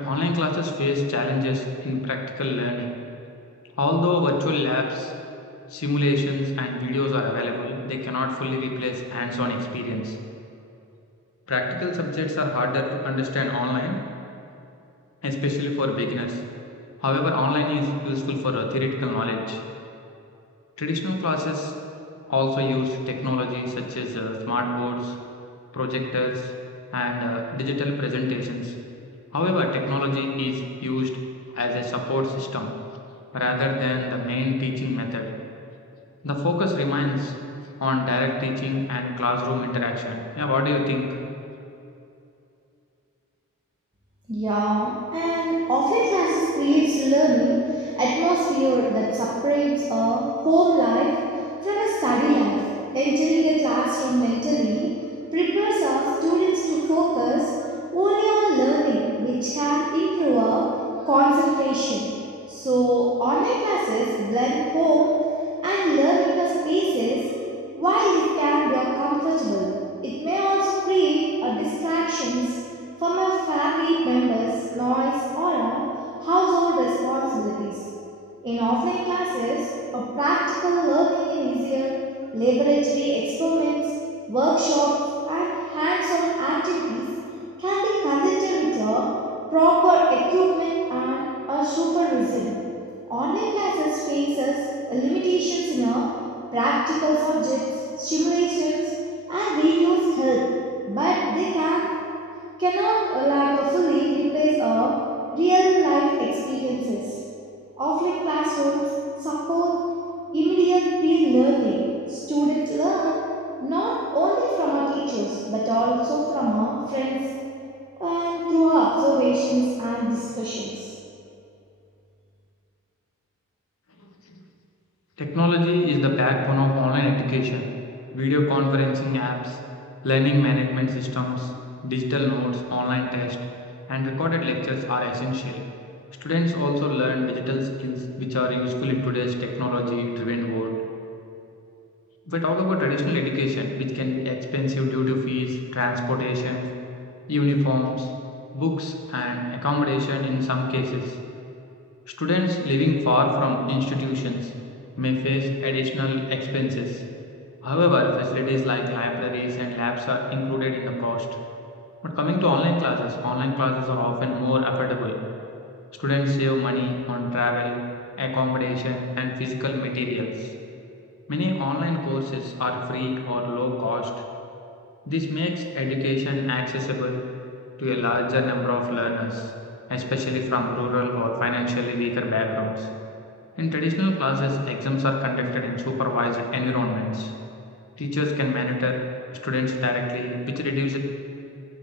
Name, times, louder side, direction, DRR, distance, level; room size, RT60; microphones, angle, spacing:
voice 1, 0.0-2.9 3.8-5.1 5.7-10.2 11.5-14.0 15.2-16.4 17.0-19.6 20.8-21.7 22.3-25.2 25.7-26.5 26.9-28.7 29.3-31.1 31.5-32.7 33.3-35.3 36.2-37.3 37.8-41.1 125.2-127.7 128.1-129.6 130.0-131.5 131.8-133.4 133.9-135.6 136.2-140.8 142.3-146.7 147.3-148.1 148.5-151.1 152.2-154.5 155.0-157.0 157.6-161.3 162.0-165.2 166.0-167.8 168.2-170.5 171.3-174.1 175.1-177.2 177.8-179.5 179.9-182.9 183.6-187.3 188.0-189.0 189.4-191.0, left 2 dB, 80° left, 4 dB, 1.2 m, -24 dB
voice 2, 44.3-52.6 52.9-54.9 55.3-60.6 61.0-62.1 62.5-65.1 65.6-67.3 67.7-69.7 70.0-72.6 73.0-75.8 76.2-77.8 78.4-79.7 79.9-81.9 82.3-83.9 84.3-84.9 85.3-87.1 87.6-89.1 89.5-92.5 93.1-96.1 96.5-98.9 99.3-100.5 100.9-101.9 102.6-105.0 105.3-107.1 107.8-108.9 109.2-109.7 110.3-113.2 113.6-117.2 118.0-120.9, right 1 dB, 20° right, -4 dB, 1.2 m, -22 dB
15.0 x 6.4 x 5.3 m, 2.7 s
head